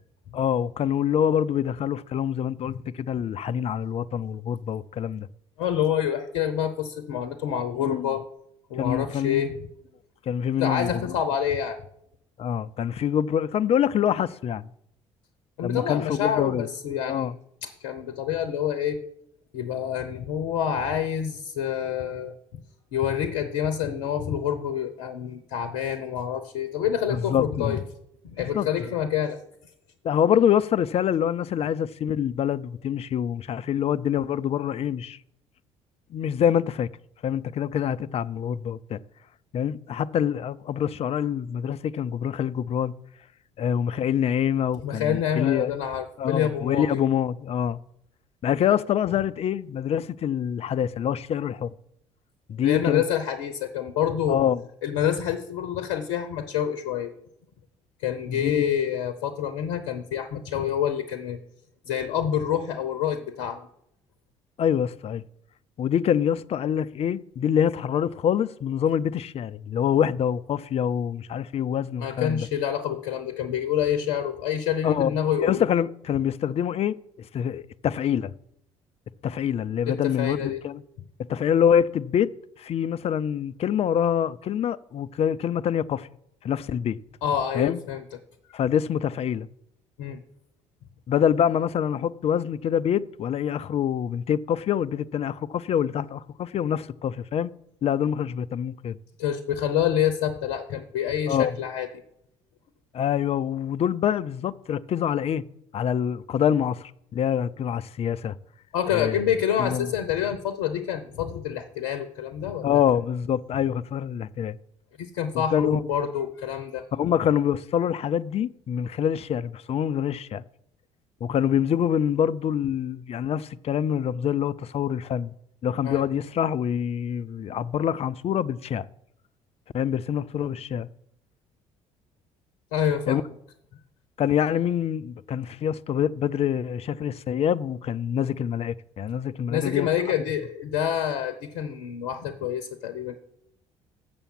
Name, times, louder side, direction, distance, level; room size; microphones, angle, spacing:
voice 1, 0.3-5.3 7.8-8.1 8.8-9.4 10.3-11.0 12.4-14.7 15.6-16.7 17.1-17.4 27.1-27.8 28.4-28.9 30.0-35.2 36.1-36.9 37.2-39.0 39.5-42.9 43.6-45.7 46.2-47.8 48.4-51.7 52.5-53.0 54.3-54.6 58.3-58.7 64.6-65.2 65.8-72.5 74.8-75.1 75.4-77.0 77.3-78.3 79.2-80.8 81.3-82.3 82.6-86.1 86.4-87.0 87.5-87.8 88.5-89.5 91.1-97.5 97.8-99.0 101.3-101.5 102.9-105.4 105.7-108.4 108.9-109.3 109.6-109.9 112.6-114.6 115.3-115.8 116.9-120.4 121.2-125.3 125.6-128.9 129.7-130.9 133.1-133.2 134.2-139.9, left 9 dB, 40° left, 0.5 m, -25 dB
voice 2, 5.6-8.2 8.7-9.6 10.6-11.8 15.6-17.3 17.6-19.0 19.5-22.3 22.9-27.8 28.2-29.4 44.8-47.0 48.7-48.8 52.6-54.4 54.8-57.1 58.0-61.4 61.9-63.7 72.0-75.7 79.9-80.6 87.2-88.0 90.0-90.2 99.2-101.9 108.7-112.8 115.0-116.8 125.8-126.0 132.7-133.2 139.5-143.2, left 9 dB, 70° left, 0.8 m, -27 dB
6.9 x 6.8 x 7.3 m
figure-of-eight pair, 50°, 16 cm